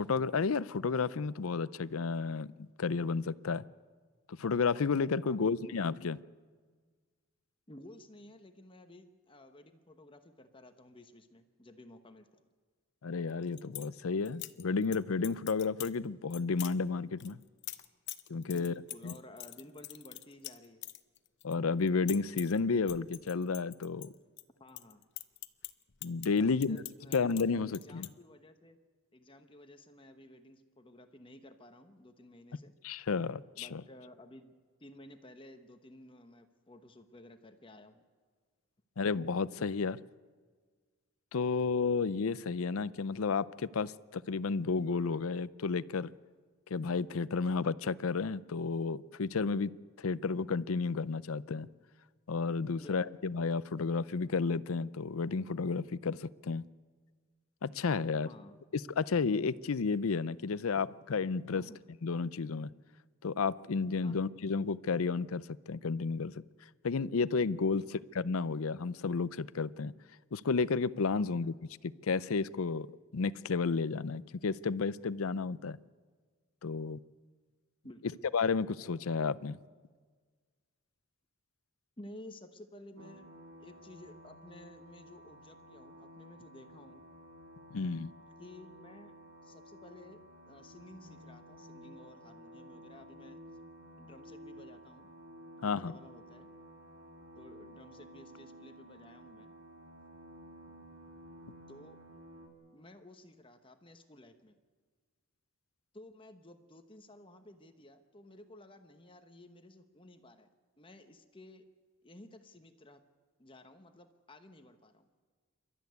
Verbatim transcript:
फोटोग्रा अरे यार फोटोग्राफी में तो बहुत अच्छा करियर बन सकता है। तो फोटोग्राफी को लेकर कोई गोल्स नहीं है आपके? गोल्स नहीं है, लेकिन मैं अभी वेडिंग फोटोग्राफी करता रहता हूँ बीच बीच में जब भी मौका मिलता है। अरे यार ये तो बहुत सही है। वेडिंग वेडिंग फोटोग्राफर की तो बहुत डिमांड है मार्केट में, क्योंकि और अ, दिन पर दिन बढ़ती ही जा रही है। और अभी वेडिंग सीजन भी है बल्कि चल रहा है, तो हाँ हाँ। डेली की इधर बेसिस पे आमदनी हो सकती है। एग्जाम की वजह से एग्जाम की वजह से मैं अभी वेडिंग फोटोग्राफी नहीं कर पा रहा हूँ दो तीन महीने से। अच्छा अच्छा। बट अभी तीन महीने पहले दो तीन मैं फोटो शूट वगैरह करके आया हूँ। अरे बहुत सही यार। तो ये सही है ना कि मतलब आपके पास तकरीबन दो गोल हो गए। एक तो लेकर कि भाई थिएटर में आप अच्छा कर रहे हैं तो फ्यूचर में भी थिएटर को कंटिन्यू करना चाहते हैं, और दूसरा है कि भाई आप फोटोग्राफी भी कर लेते हैं तो वेडिंग फोटोग्राफी कर सकते हैं। अच्छा है यार। हाँ इस अच्छा ये एक चीज़ ये भी है ना कि जैसे आपका इंटरेस्ट है इन दोनों चीज़ों में, तो आप इन जिन हाँ दोनों चीज़ों को कैरी ऑन कर सकते हैं, कंटिन्यू कर सकते हैं। लेकिन ये तो एक गोल सेट करना हो गया, हम सब लोग सेट करते हैं। उसको लेकर के प्लान्स होंगे कुछ कि कैसे इसको नेक्स्ट लेवल ले जाना है, क्योंकि स्टेप बाय स्टेप जाना होता है। तो बिल्कुल। इसके बारे में कुछ सोचा है आपने? नहीं, सबसे पहले मैं एक चीज अपने में जो ऑब्जर्व किया हूँ, अपने में जो देखा हूँ हम्म। कि मैं सबसे पहले सिंगिंग सीख रहा था, सिंगिंग और हारमोनियम वगैरह। अभी मैं ड्रम सेट भी बजाता हूँ, हाँ बड़ा हाँ। वाला होता है, तो ड्रम सेट भी स्टेज प्ले पे बजाया हूँ मैं। तो मैं वो सीख रहा था अपने स्कूल लाइफ में। तो मैं जब दो तीन साल वहाँ पे दे दिया तो मेरे को लगा नहीं यार ये मेरे से हो नहीं पा रहा है, मैं इसके यहीं तक सीमित रह जा रहा हूँ, मतलब आगे नहीं बढ़ पा रहा हूँ।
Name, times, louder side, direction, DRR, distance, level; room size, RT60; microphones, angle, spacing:
voice 1, 0.0-3.6 4.3-6.2 13.0-17.4 18.3-18.7 19.0-19.1 21.4-24.1 26.0-26.8 27.1-28.1 32.8-33.8 39.0-40.0 41.3-46.1 46.7-49.7 50.0-51.7 52.3-56.6 57.6-58.3 58.7-61.6 62.0-62.7 63.2-66.4 66.8-67.8 68.2-69.9 70.3-71.5 72.0-72.9 73.1-75.8 76.6-77.0 78.3-79.6 87.7-88.1 95.6-95.9, left 4 dB, 80° left, 18 dB, 0.6 m, -32 dB
voice 2, 5.2-5.8 7.7-12.5 18.5-20.8 24.6-25.1 26.4-28.8 29.1-32.7 33.6-34.5 34.8-38.1 52.8-53.1 58.2-58.6 61.5-61.8 64.0-64.2 67.7-68.0 71.2-71.4 77.8-78.2 82.0-83.3 83.6-87.0 88.4-89.2 89.4-90.2 90.5-93.4 94.0-95.1 95.6-96.5 97.4-99.5 101.7-102.0 102.7-104.6 105.9-110.5 110.8-111.7 112.0-113.0 113.4-115.1, left 1 dB, 25° left, 8 dB, 1.1 m, -54 dB
sound 1, 13.3-13.9 14.3-15.0 15.2-16.0 16.3-16.7 17.2-21.5 21.8-22.6 22.9-24.4 24.7-27.4 27.7-28.1, left 16 dB, 55° left, 0.8 m, -44 dB
sound 2, 83.0-102.5, equal, 75° right, 3.2 m, -53 dB
28.5 x 13.0 x 9.5 m, 1.5 s
head